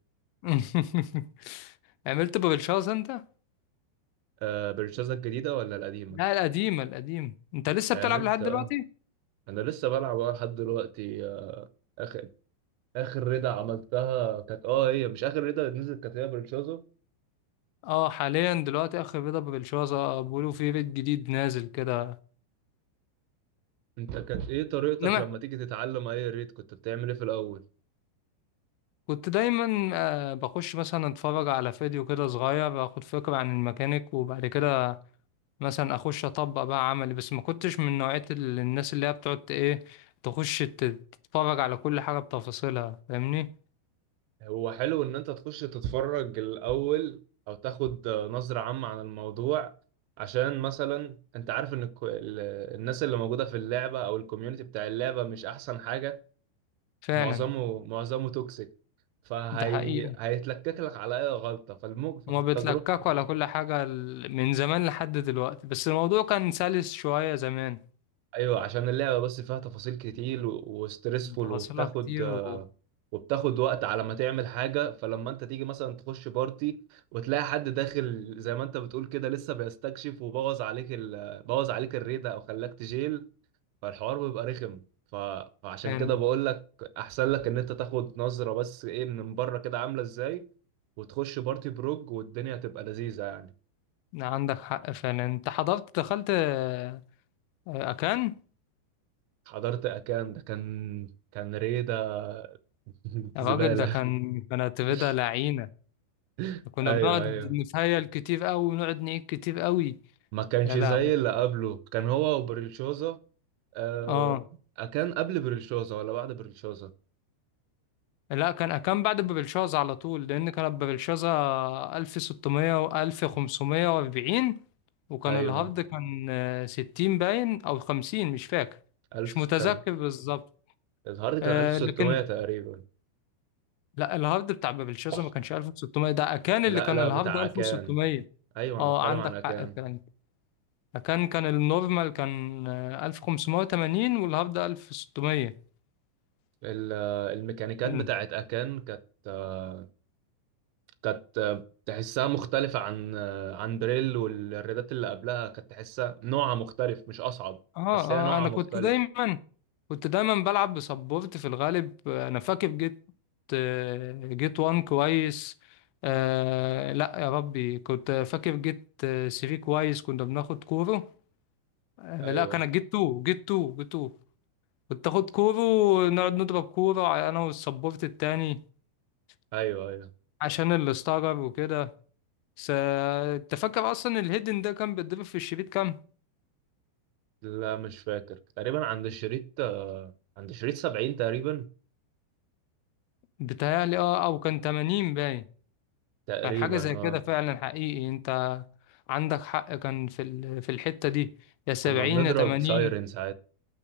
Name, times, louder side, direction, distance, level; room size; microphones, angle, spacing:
voice 1, 0.4-1.7 2.1-3.2 6.1-8.8 17.8-22.2 25.0-25.2 29.1-35.0 35.6-41.0 41.3-43.5 57.0-57.4 59.5-60.2 62.3-67.8 71.3-72.6 85.8-86.2 94.1-97.0 97.7-98.4 103.4-105.7 106.8-110.0 110.7-111.1 114.1-114.5 118.3-124.6 125.1-128.7 129.4-130.4 131.4-132.2 134.0-138.2 138.8-140.0 140.9-145.5 147.8-148.1 157.8-159.4 159.9-162.9 163.5-165.5 166.0-171.1 172.0-174.1 174.9-178.6 180.4-181.9 182.6-186.0 193.4-195.5 196.4-198.7 199.1-201.3 201.7-202.9, left 16 dB, 85° left, 3.3 m, -28 dB
voice 2, 4.4-6.2 7.9-8.7 9.5-11.7 12.0-12.3 12.9-16.8 24.0-27.6 44.4-47.2 47.5-49.7 50.2-56.2 57.1-58.7 59.3-62.2 62.6-62.8 68.3-72.7 73.1-83.2 83.8-84.8 85.1-90.5 91.0-93.5 99.5-102.6 103.0-104.0 104.9-105.1 106.4-107.5 110.3-113.2 113.8-114.4 114.8-116.9 125.3-125.7 129.1-129.8 131.1-132.8 135.1-135.3 136.7-137.9 138.6-139.7 146.6-149.0 149.3-149.9 151.0-157.6 158.1-158.9 172.2-172.6 179.5-180.1 187.4-191.7 196.3-197.2 201.9-203.3, right 13 dB, 90° right, 3.3 m, -31 dB
9.4 x 6.9 x 6.3 m
omnidirectional pair, 5.7 m